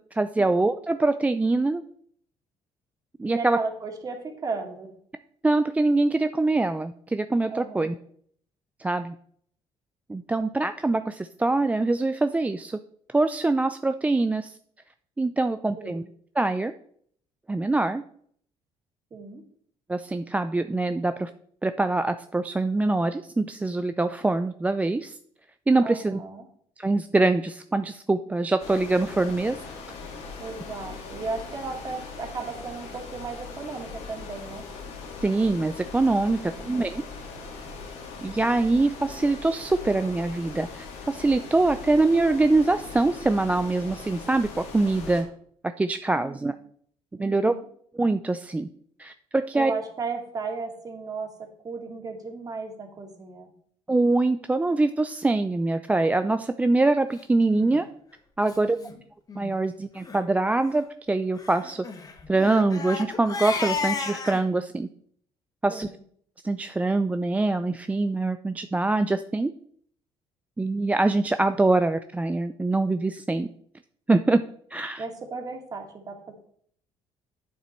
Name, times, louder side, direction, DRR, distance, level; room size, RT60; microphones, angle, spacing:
voice 1, 0.1-1.8 3.2-3.6 5.4-7.9 8.8-9.2 10.1-12.8 13.1-14.6 15.2-16.0 16.4-16.7 17.5-18.0 19.9-21.3 21.6-25.2 25.7-26.2 26.8-29.6 35.2-37.0 38.2-45.3 45.8-46.5 47.2-47.5 47.9-48.7 49.0-49.7 53.9-57.9 58.4-58.8 59.4-61.8 62.3-64.9 65.6-65.9 66.4-69.5 70.6-73.5 74.1-74.4 74.7-75.0, right 2 dB, 15° right, 9 dB, 0.4 m, -24 dB
voice 2, 3.2-4.9 7.5-7.9 15.4-16.0 19.1-19.4 25.8-26.5 30.4-34.7 36.3-36.7 46.1-46.6 47.2-47.6 49.5-53.5 58.5-59.0 65.7-66.0 75.0-76.3, right 4 dB, 35° right, 3 dB, 2.2 m, -35 dB
sound 1, 28.6-45.2, left 4 dB, 85° left, 2.3 m, -40 dB
Crying sobbing, 57.5-57.8 58.5-58.6 58.8-58.9 59.3-59.5 59.9-60.2 61.3-64.4, left 5 dB, 35° left, 1.6 m, -33 dB
8.7 x 6.9 x 4.4 m, 0.62 s
cardioid pair, 105°, 11 cm